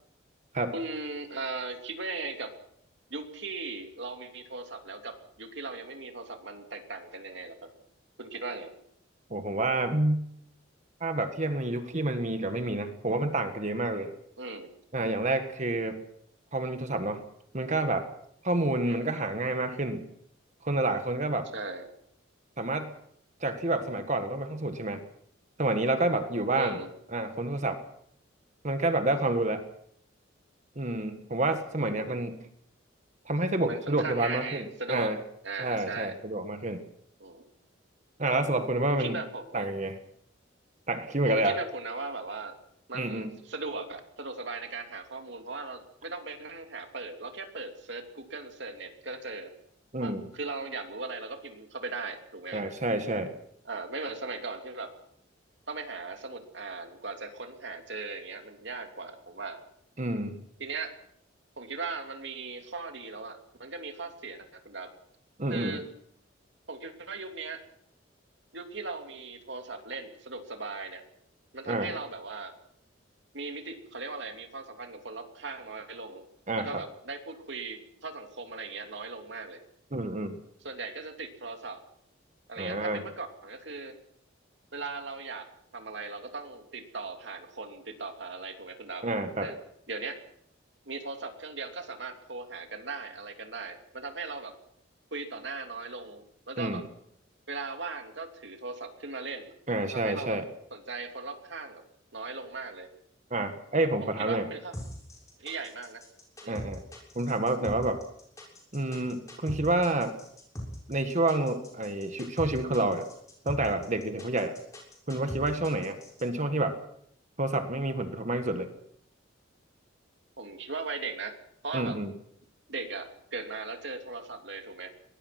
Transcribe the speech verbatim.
ครับอืมเอ่อคิดว่ายังไงกับยุคที่เรามีมีโทรศัพท์แล้วกับยุคที่เรายังไม่มีโทรศัพท์มันแตกต่างกันยังไงเหรอครับคุณคิดว่าไงโอ้ผมว่าถ้าแบบเทียบในยุคที่มันมีกับไม่มีนะผมว่ามันต่างกันเยอะมากเลยอืมอ่าอย่างแรกคือพอมันมีโทรศัพท์เนาะมันก็แบบข้อมูลมันก็หาง่ายมากขึ้นคนหลายๆคนก็แบบใช่สามารถจากที่แบบสมัยก่อนเราต้องไปห้องสมุดใช่ไหมสมัยนี้เราก็แบบอยู่บ้านอืมอ่าค้นโทรศัพท์มันก็แบบได้ความรู้แล้วอืมผมว่าสมัยเนี้ยมันทำให้สะดวกมันค่อนสะดวกสข้างง่ายบายมากขึ้นอ่าสะดวกอ่าใช่ใช่ใช่สะดวกมากขึ้นอืมอ่าแล้วสำหรับคุณว่ามันคิดแบบผม ต่างยังไงต่างคิดเหมือนกันเลยอ่ะผมคิดแบบคุณนะว่าแบบว่ามันอืมอืมสะดวกอะสะดวกสบายในการหาข้อมูลเพราะว่าเราไม่ต้องไปนั่งหาเปิดเราแค่เปิดเซิร์ช Google เซิร์ชเน็ตก็เจออืม คือเราอยากรู้อะไรเราก็พิมพ์เข้าไปได้ถูกไหมอ่าใช่ใช่อ่าไม่เหมือนสมัยก่อนที่แบบต้องไปหาสมุดอ่านกว่าจะค้นหาเจออย่างเงี้ยมันยากกว่าผมว่าอืมทีเนี้ยผมคิดว่ามันมีข้อดีแล้วอ่ะมันก็มีข้อเสียนะคุณดำคืออืมอืมผมคิดว่ายุคนี้ยุคที่เรามีโทรศัพท์เล่นสะดวกสบายเนี่ยมันทำให้เราอ่าแบบว่ามีมิติเขาเรียกว่าอะไรมีความสัมพันธ์กับคนรอบข้างน้อยลงอ่าครับแล้วก็แบบได้พูดคุยเข้าสังคมอะไรเงี้ยน้อยลงมากเลยอืมอืมส่วนใหญ่ก็จะติดโทรศัพท์อะไรอ่เงี้ยถ้าเป็นเมื่อาก่อนก็คือเวลาเราอยากทำอะไรเราก็ต้องติดต่อผ่านคนติดต่อผ่านอะไรถูกไหมคุณดาวอ่าครับแต่เดี๋ยวนี้มีโทรศัพท์เครื่องเดียวก็สามารถโทรหากันได้อะไรกันได้มันทำให้เราแบบคุยต่อหน้าน้อยลงแล้วอืมก็แบบเวลาว่างก็ถือโทรศัพท์ขึ้นมาเล่นอ่าใช่ทำให้เราใช่แบบสนใจคนรอบข้างแบบน้อยลงมากเลยอ่าเอ้ยผมผมคิดว่าขอถามหน่อยเป็นข้อที่ใหญ่มากนะอืมอ่าอ่าผมถามว่าแต่ว่าแบบอืมคุณคิดว่าในช่วงไอ้ช่วงช่วงชีวิตของเราเนี่ยตั้งแต่แบบเด็กจนถึงผู้ใหญ่คุณว่าคิดว่าช่วงไหนอ่ะเป็นช่วงที่แบบโทรศัพท์ไม่มีผลกระทบมากที่สุดเลยผมคิดว่าวัยเด็กนะเพราะว่าแบบอืมอืมเด็กอ่ะเกิดมาแล้วเจอโทรศัพท์เลยถูกไหม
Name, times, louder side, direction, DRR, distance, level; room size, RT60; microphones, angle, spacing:
voice 1, 0.7-2.5 3.1-7.7 8.2-8.7 14.4-14.7 18.8-19.1 21.5-21.9 26.6-26.9 31.9-32.2 33.7-35.1 35.4-36.2 37.2-37.4 39.0-39.7 41.3-42.5 42.9-49.5 50.0-52.6 53.6-54.9 55.7-59.6 60.6-60.9 61.6-64.9 65.5-65.8 66.7-67.6 68.5-71.0 71.5-72.5 73.3-76.2 76.5-79.6 80.6-81.8 82.5-83.9 84.7-85.4 85.7-89.0 89.4-89.6 89.9-90.2 90.9-94.5 95.1-96.8 97.5-99.5 99.9-100.4 100.7-101.8 102.1-102.9 104.0-104.7 105.4-106.0 106.4-106.6 120.4-121.3 121.6-122.0 122.7-124.9, right 3 dB, 65° right, 5 dB, 3.0 m, -38 dB
voice 2, 9.3-10.2 11.0-14.1 14.9-16.0 16.5-17.2 17.5-18.1 18.4-20.1 20.6-21.5 22.6-22.9 23.4-25.0 25.6-26.8 27.1-27.8 28.6-29.6 30.7-32.4 33.2-35.2 35.6-36.8 38.2-39.2 39.5-40.0 40.9-41.6 42.9-43.3 49.9-50.3 52.5-53.3 60.0-60.4 65.4-65.8 71.7-71.9 76.5-76.7 79.9-80.4 82.6-83.0 89.0-89.5 96.6-96.8 99.7-100.5 103.3-104.5 106.5-106.8 107.1-108.0 108.7-110.1 110.9-113.0 113.4-114.6 115.1-116.8 117.4-118.7 121.7-122.1, right 2 dB, 40° right, 8 dB, 1.7 m, -29 dB
sound 1, 104.7-116.2, equal, 15° left, 7.1 m, -41 dB
22.5 x 19.5 x 6.0 m, 0.68 s
head